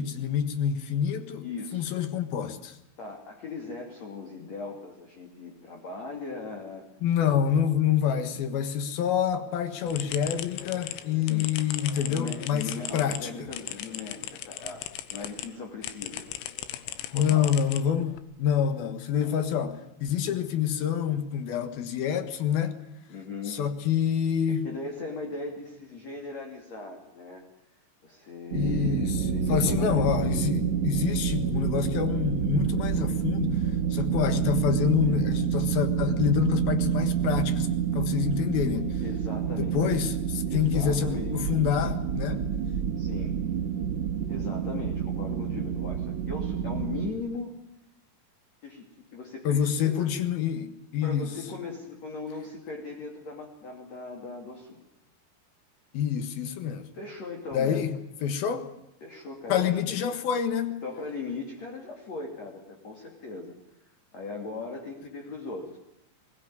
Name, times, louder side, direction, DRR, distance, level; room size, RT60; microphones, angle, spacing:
voice 1, 0.0-1.5 1.7-2.8 7.0-13.3 17.1-22.8 23.5-24.7 28.5-33.6 33.9-39.0 39.6-42.4 49.4-51.3 55.9-56.9 57.5-58.0 58.2-58.7 59.5-60.8, left 8 dB, 65° left, 9 dB, 2.7 m, -27 dB
voice 2, 1.4-1.9 3.0-6.8 9.6-9.8 11.1-11.5 12.1-16.3 17.1-17.5 19.2-19.4 23.1-23.6 24.5-27.4 28.0-30.1 39.0-40.0 40.5-41.5 43.0-43.4 44.3-47.5 48.6-50.1 51.0-54.8 56.9-57.9 59.0-60.0 60.8-63.5 64.1-65.8, left 3 dB, 40° left, 1 dB, 3.3 m, -39 dB
sound 1, 9.9-15.5 15.8-18.2, left 12 dB, 80° left, 3.4 m, -38 dB
sound 2, 28.5-47.1, right 8 dB, 60° right, 1.7 m, -28 dB
21.0 x 20.0 x 9.6 m, 0.87 s
omnidirectional pair, 5.8 m